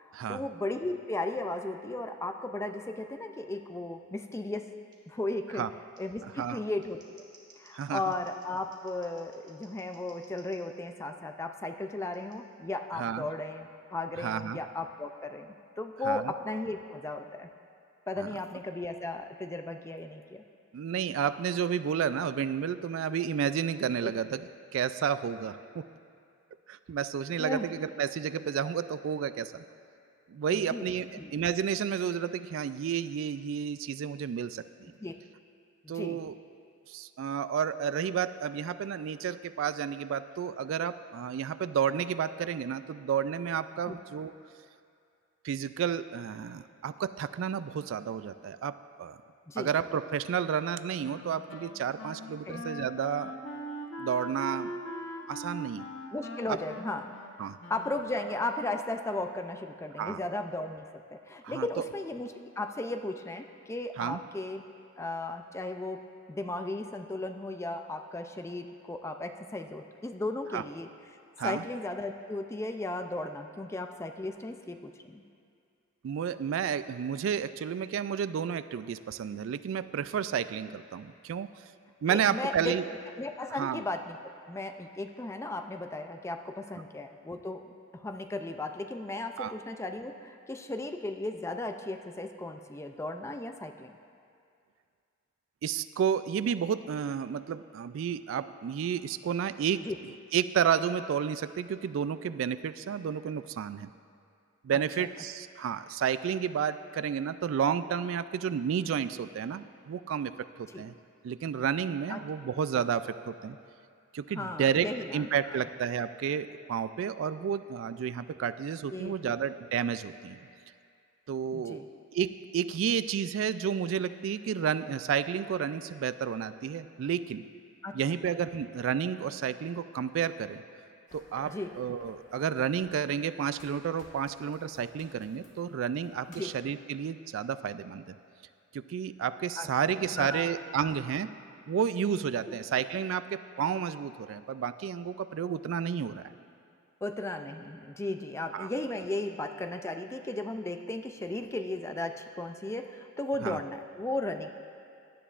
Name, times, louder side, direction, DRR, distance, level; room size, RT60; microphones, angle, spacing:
voice 1, 0.0-4.6 5.1-5.7 6.0-7.3 7.6-17.5 18.1-20.4 24.0-24.1 27.4-27.6 30.5-30.9 31.2-31.3 35.0-35.2 35.8-36.2 43.9-44.0 49.5-49.7 52.4-52.6 56.1-57.1 57.4-64.6 65.0-66.0 66.3-75.2 82.1-82.8 83.2-84.2 84.5-93.9 99.8-100.0 104.7-104.8 110.7-110.8 112.1-112.2 114.3-115.6 118.9-119.3 121.5-121.9 127.8-128.0 131.5-131.7 136.4-136.5 139.6-139.7 140.1-140.9 147.0-154.5, left 2 dB, 15° left, 6 dB, 0.4 m, -36 dB
Scissors, 4.9-5.0 5.9-6.0 6.7-10.6 12.1-12.4, right 3 dB, 20° right, 1.3 m, -59 dB
voice 2, 12.9-13.3 14.2-14.6 16.0-16.3 18.2-18.3 20.7-24.4 24.7-25.9 26.7-29.6 30.3-34.9 35.9-36.3 36.9-44.3 45.4-48.7 49.0-49.2 49.6-53.3 54.0-54.7 55.3-55.8 57.4-57.6 60.0-60.2 61.4-61.7 64.0-64.2 70.5-70.6 71.4-71.6 76.0-81.5 82.0-82.8 83.5-83.8 89.4-89.5 95.6-99.8 100.3-103.9 104.6-110.3 110.6-110.9 111.2-113.6 114.1-114.9 115.1-120.4 121.3-121.8 122.1-127.4 127.9-130.6 131.1-138.2 138.7-141.3 141.7-146.3 148.5-148.7 153.4-153.6, right 8 dB, 75° right, 14 dB, 0.3 m, -31 dB
Wind instrument woodwind instrument, 51.0-58.5, equal, 65° left, 0.9 m, -41 dB
Stirring with Wooden Spoon and Wet Smacking, 131.1-136.5, left 1 dB, 35° left, 1.4 m, -57 dB
16.5 x 10.0 x 2.5 m, 2.4 s
head